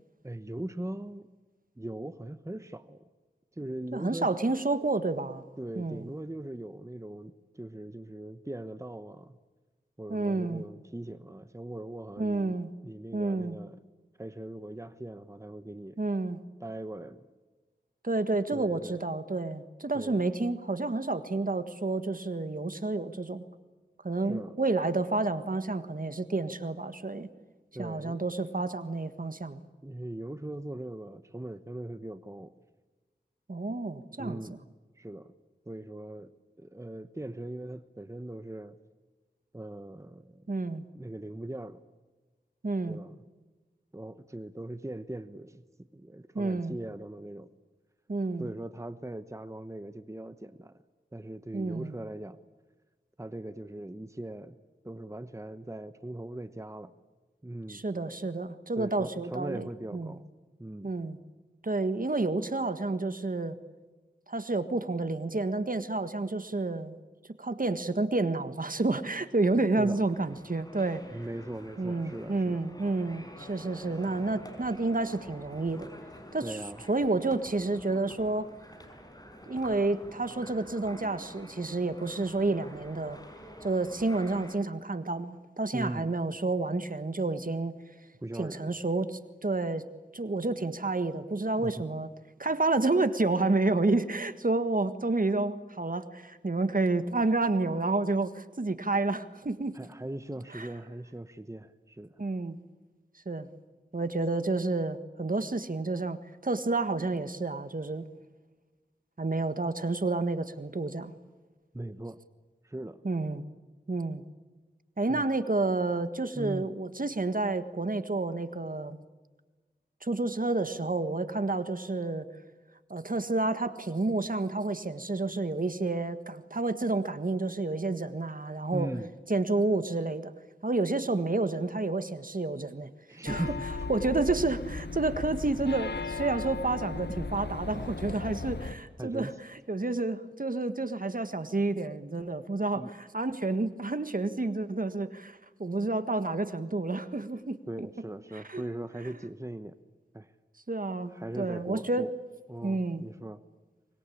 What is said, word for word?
哎，油车有好像很少，就是就很少油车听说过，对吧？对，顶嗯多就是有那种就是就是变个道啊，或者说是那种嗯提醒啊，像沃尔沃好像你嗯你那个那个嗯开车如果压线的话，它会给你嗯，掰过来嘛。对对，这个我知对道，对，这倒是对，没听，好像很少听到说就是油车有这种，可能是啊，未来的发展方向可能也是电车吧，所以现在好像对，都是发展那一方向。因为油车做这个成本相对会比较高。哦，这样子，嗯，是的，所以说呃电车因为它本身都是呃那个嗯零部件儿嘛，对吧？嗯然后就是都是电电子系传感器啊等嗯等这种，所以说嗯它再加装这个就比较简单。但是对于油车来嗯讲，它这个就是一切都是完全在从头再加了，嗯，是的，是的，这所以个倒是成有道理。成本也会比较高，嗯嗯，嗯，对，因为油车好像就是它是有不同的零件，但电车好像就是就靠电池跟电脑吧，是吧？就有点像是的，这种感觉。对，没错没错，嗯是的是的，嗯嗯，是是是，那那那应该是挺容易的。但对呀，所以我就其实觉得说，因为他说这个自动驾驶其实也不是说一两年的，这个新闻上经常看到嘛，到现在还没嗯，有说完全就已经不需要挺成人，熟。对，就我就挺诧异的，不知道为什么开发了这么久还没有一说我终于都好了，你们可以按个按钮，然后就自己开了。还还是需要时间，还是需要时间，是的，嗯，是，我也觉得就是很多事情，就像特斯拉好像也是啊，就是还没有到成熟到那个程度这样。没错，是的，嗯嗯，哎，那哎，那个就是嗯我之前在国内做那个出租车的时候，我会看到就是呃特斯拉它屏幕上它会显示就是有一些感，它会自动感应就是有一些人啊，然后嗯，建筑物之类的，然后有些时候没有人，它也会显示有人呢。就我觉得就是这个科技真的虽然说发展的挺发达，但我觉得还是真的太神奇，有些是就是就是还是要小心一点，真的不知道嗯，安全安全性真的是我不知道到哪个程度了。对，是的，是的，所以说还是谨慎一点，哎，是啊，还是在对，我觉得，国国，嗯，你嗯，说，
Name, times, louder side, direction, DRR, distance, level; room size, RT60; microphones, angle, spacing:
voice 1, 0.2-1.3 1.8-3.0 3.6-4.3 5.6-9.4 10.0-13.8 14.2-16.0 16.6-17.3 18.5-19.0 19.9-20.2 24.2-24.6 27.7-28.2 29.8-32.5 34.2-34.7 35.0-35.3 35.7-38.8 39.5-40.5 40.9-41.8 42.9-43.1 43.9-45.6 45.9-47.5 48.4-50.7 51.1-52.4 53.2-54.6 54.8-56.9 57.4-57.8 58.8-60.3 60.6-61.0 69.8-70.0 71.1-72.6 76.4-76.8 85.7-86.1 88.2-88.7 91.6-91.8 99.7-102.2 111.7-112.2 112.6-113.0 115.1-115.3 116.3-116.7 128.7-129.1 133.1-133.7 139.0-139.4 142.7-142.9 147.7-149.8 150.1-150.3 151.1-152.1 152.5-153.4, right 1 dB, 15° right, 11 dB, 1.1 m, -40 dB
voice 2, 3.9-5.4 5.7-6.1 10.1-10.6 12.2-12.7 13.1-13.6 16.0-16.4 18.0-23.4 24.0-27.3 27.8-29.6 33.5-34.4 40.5-40.9 42.6-43.0 46.3-46.8 48.1-48.5 51.5-52.0 57.7-60.2 60.8-61.2 61.6-63.6 64.3-67.0 67.4-71.0 71.8-75.9 76.3-76.6 76.9-78.5 79.5-83.2 83.6-87.7 88.3-89.8 90.1-92.1 92.4-99.7 100.5-100.7 102.2-102.6 103.2-103.5 103.9-108.1 109.2-111.1 113.0-113.4 113.9-114.2 115.0-119.0 120.0-122.3 122.9-128.9 129.3-130.3 130.6-132.9 133.2-133.4 133.9-147.9 148.3-148.6 150.7-152.1 152.6-153.0, right 2 dB, 50° right, 11 dB, 1.6 m, -30 dB
sound 1, 69.9-84.6, equal, 20° left, 5.4 m, -48 dB
sound 2, 133.3-138.7, left 3 dB, 70° left, 1.7 m, -36 dB
24.5 x 21.5 x 8.6 m, 1.2 s
wide cardioid pair, 50°, 18 cm